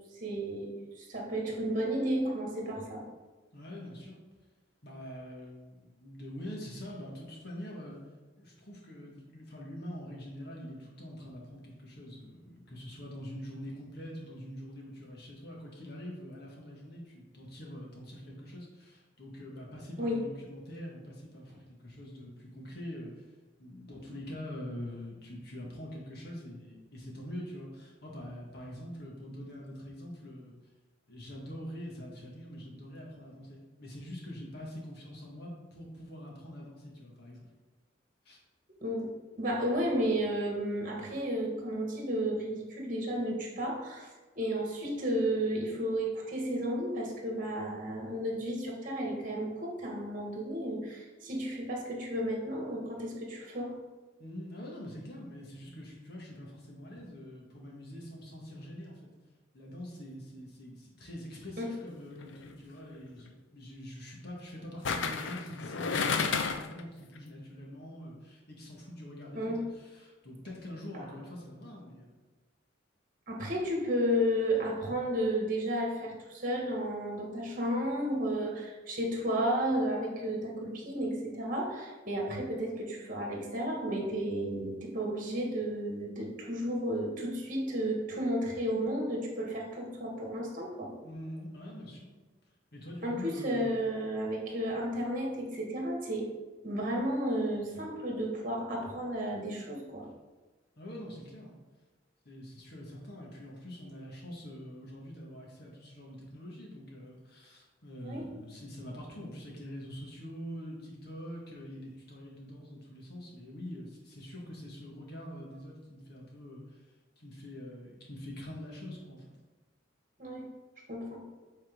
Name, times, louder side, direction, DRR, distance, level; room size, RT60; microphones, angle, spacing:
voice 1, 0.1-0.7 1.0-3.1 20.0-20.2 38.8-39.1 39.4-53.8 61.6-61.7 69.3-69.6 73.3-90.9 93.0-96.3 96.6-100.1 108.0-108.3 120.2-120.5 120.9-121.3, equal, 45° right, -1 dB, 1.7 m, -33 dB
voice 2, 3.5-4.2 4.8-8.0 8.4-23.3 23.6-30.6 31.1-37.5 38.3-38.4 54.2-59.1 59.5-72.2 91.0-92.1 92.7-93.7 100.8-101.6 102.3-116.8 117.2-119.3, equal, 55° left, -2 dB, 1.8 m, -44 dB
sound 1, 62.2-62.5 64.8-66.8 67.2-67.3, left 5 dB, 75° left, 0.5 m, -31 dB
8.0 x 4.3 x 3.8 m, 1.3 s
head